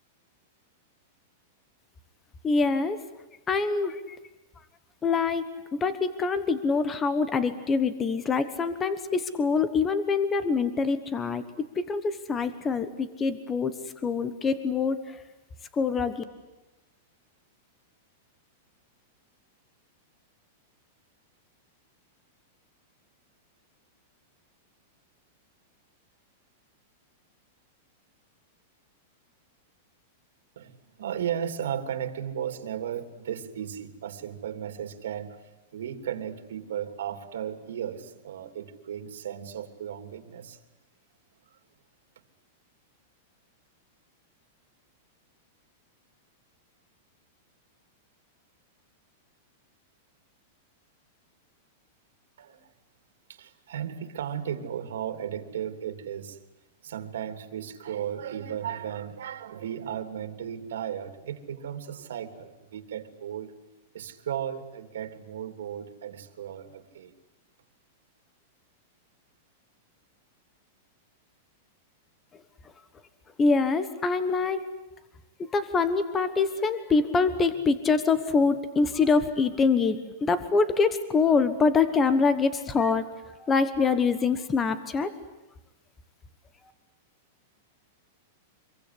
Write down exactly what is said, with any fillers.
Yes, and like, but we can't ignore how addictive it is. Like, sometimes we scroll even when we are mentally tired. It becomes a cycle. We get bored, scroll, get more, scroll again. Uh, yes, uh, connecting was never this easy. A simple message can reconnect people after years. Uh, it brings sense of belongingness. And we can't ignore how addictive it is. Sometimes we scroll even when we are mentally tired. It becomes a cycle. We get bored, scroll, and get more bored, and scroll again. Yes, and like the funny part is when people take pictures of food instead of eating it. The food gets cold, but the camera gets hot, like we are using Snapchat.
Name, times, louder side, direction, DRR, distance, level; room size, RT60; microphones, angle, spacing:
voice 1, 2.4-3.0 3.5-4.2 5.0-11.4 11.7-13.7 14.0-15.0 15.7-16.2 73.4-74.6 75.4-83.1 83.4-85.1, left 4 dB, 15° left, 12 dB, 1.2 m, -25 dB
voice 2, 30.6-35.4 35.7-40.6 52.4-52.7 53.3-56.4 56.8-63.5 63.9-67.1, right 9 dB, 80° right, 8 dB, 3.0 m, -35 dB
26.5 x 23.0 x 9.8 m, 0.99 s
supercardioid pair, 175°, 0 cm